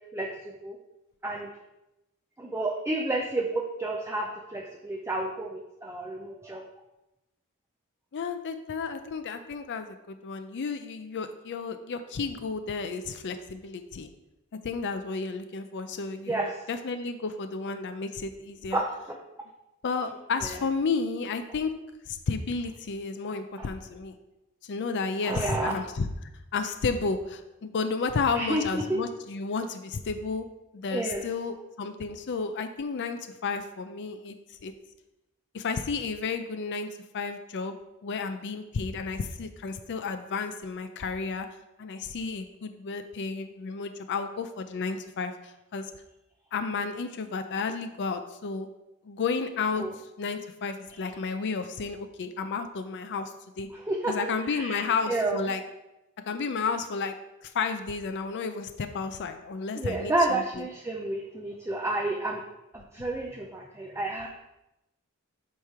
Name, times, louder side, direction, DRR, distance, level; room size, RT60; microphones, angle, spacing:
voice 1, 2.4-6.6 16.3-16.5 18.7-19.2 20.4-20.6 23.6-23.7 25.2-25.7 28.3-29.0 30.9-31.2 49.8-49.9 53.9-55.4 59.8-62.4 62.7-64.3, right 2 dB, 10° right, 0 dB, 0.5 m, -30 dB
voice 2, 8.1-14.1 14.6-18.8 19.8-21.7 22.1-24.2 24.6-30.5 30.7-34.7 35.5-36.9 37.1-37.8 38.0-41.5 41.8-45.9 46.5-48.7 49.0-53.7 54.1-55.6 56.3-57.1 57.4-60.6, left 4 dB, 55° left, 8 dB, 0.4 m, -32 dB
8.3 x 3.1 x 5.6 m, 0.94 s
head